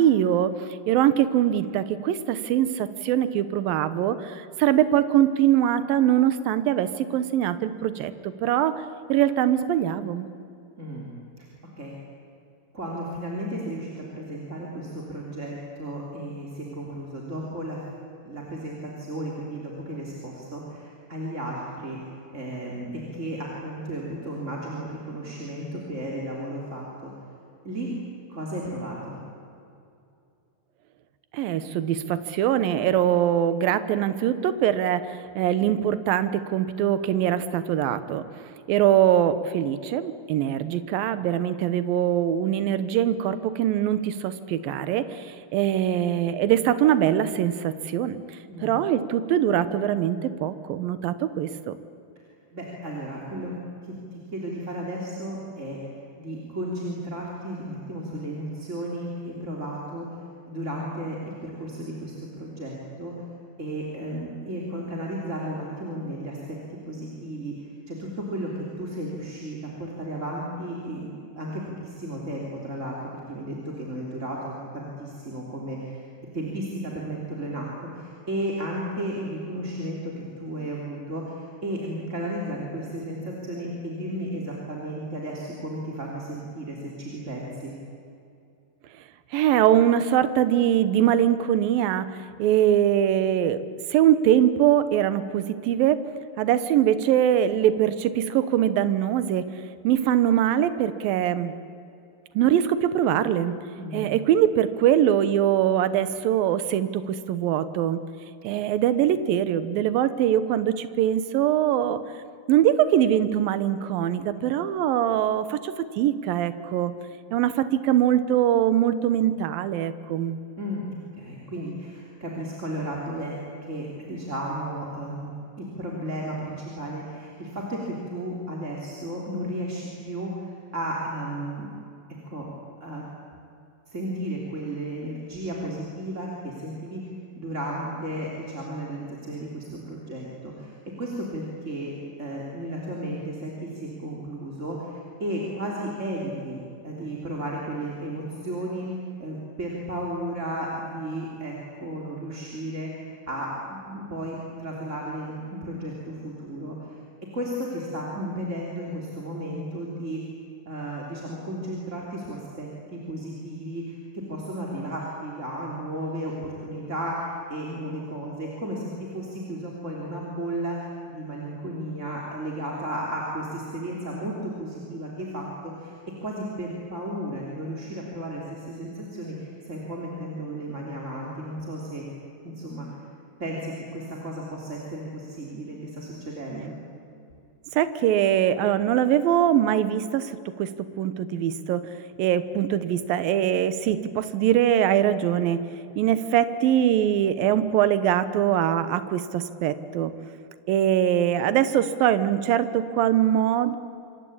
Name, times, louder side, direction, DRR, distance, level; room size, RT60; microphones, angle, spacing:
voice 1, 0.0-8.7 9.1-10.3 31.3-38.2 38.7-48.2 48.6-51.8 89.3-92.1 92.4-93.6 93.9-96.0 96.4-99.5 99.8-101.5 102.4-103.5 103.9-108.0 108.4-112.0 112.5-116.9 117.3-120.4 187.7-190.7 191.0-191.8 192.2-195.6 196.0-200.1 200.7-203.8, right 11 dB, 70° right, 13 dB, 2.5 m, -22 dB
voice 2, 10.8-11.1 11.8-11.9 12.7-17.8 18.2-27.1 27.6-27.9 28.3-29.2 48.5-48.7 52.5-53.5 53.8-63.1 63.6-66.6 66.9-68.5 68.8-71.1 71.4-73.0 73.3-76.0 76.3-87.7 103.8-104.1 108.8-108.9 120.6-131.7 132.2-132.5 132.8-133.0 133.9-137.0 137.3-141.9 142.2-157.0 157.3-160.2 160.6-175.9 176.2-182.0 182.4-182.9 183.4-186.7, right 1 dB, 20° right, -3 dB, 3.0 m, -34 dB
27.0 x 25.0 x 8.8 m, 2.5 s
omnidirectional pair, 4.8 m